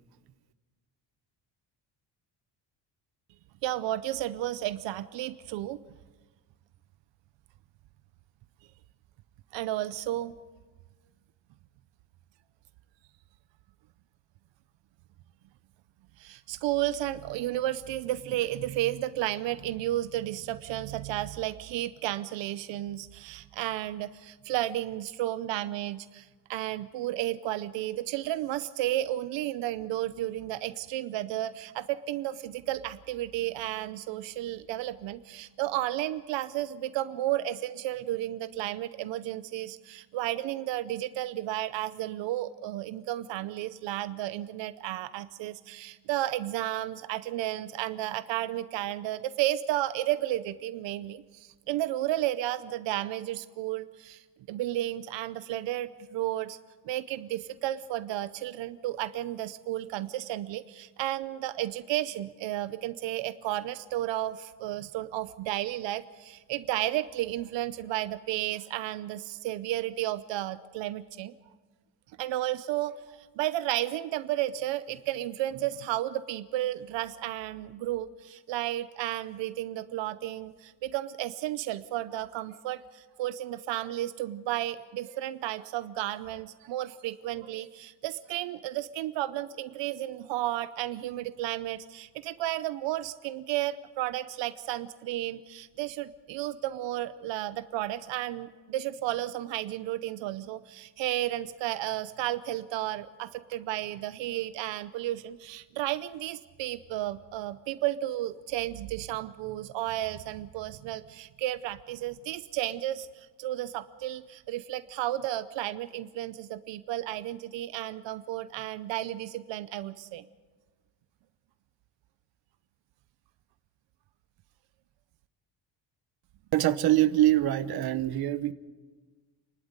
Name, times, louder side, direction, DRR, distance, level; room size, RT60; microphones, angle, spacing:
voice 1, 3.6-5.8 9.5-10.3 16.2-56.6 56.9-71.3 72.2-120.3, right 14 dB, 85° right, 14 dB, 0.7 m, -33 dB
voice 2, 126.5-128.5, right 14 dB, 60° right, 13 dB, 0.9 m, -24 dB
29.0 x 12.0 x 8.1 m, 1.4 s
cardioid pair, 155°, 43 cm